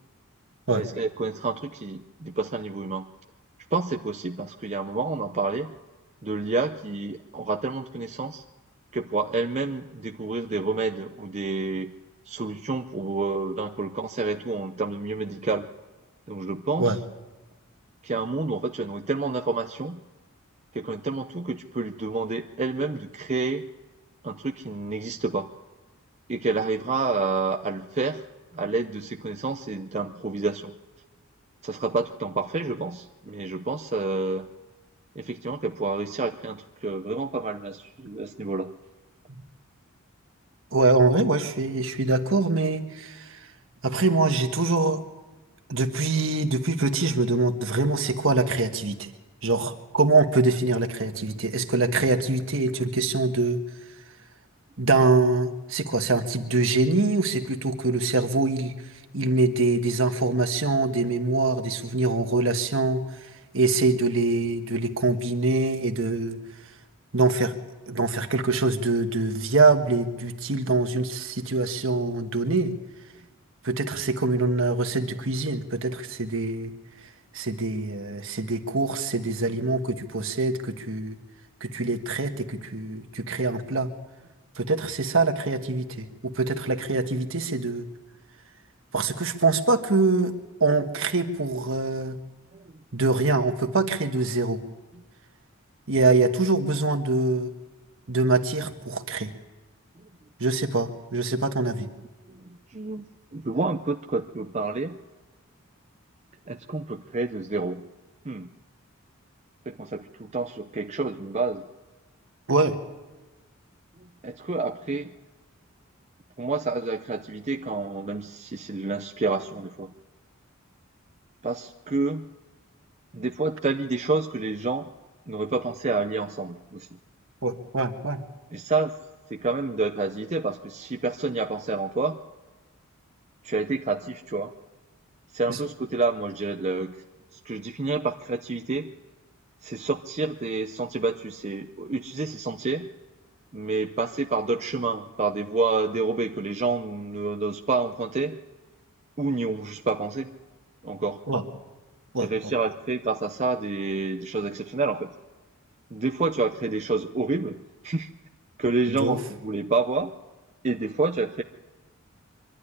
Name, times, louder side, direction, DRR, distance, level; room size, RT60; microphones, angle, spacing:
voice 1, 0.7-3.1 3.7-5.7 6.2-8.4 8.9-11.9 12.3-15.7 16.3-17.0 18.0-20.0 20.7-23.7 24.2-25.5 26.3-28.2 28.5-30.7 31.6-34.5 35.2-38.7 92.5-92.7 102.3-103.1 103.3-105.0 106.5-107.8 108.2-108.5 109.7-111.7 114.2-115.1 116.4-119.9 121.4-122.2 123.1-124.9 125.3-126.9 128.5-128.9 129.3-132.2 133.4-134.5 135.3-136.9 137.4-138.9 139.6-142.9 143.5-148.4 149.2-150.3 150.8-151.2 152.2-155.1 155.9-157.6 157.8-158.1 158.6-160.1 160.6-161.4, right 3 dB, 30° right, 5 dB, 0.6 m, -28 dB
voice 2, 40.7-43.4 43.8-45.0 45.7-49.1 49.4-53.6 54.8-58.7 59.1-63.3 63.5-66.4 67.1-67.6 67.9-72.7 73.6-76.7 77.3-81.2 81.6-83.9 84.6-87.9 88.9-90.3 90.6-92.2 92.9-94.6 95.9-97.5 98.1-99.3 100.4-101.9 112.5-112.7 127.4-128.2 135.5-135.6 151.3-151.4 152.1-152.5 158.9-159.2, right 3 dB, 65° right, 6 dB, 1.4 m, -24 dB
23.5 x 12.0 x 10.0 m, 1.2 s
head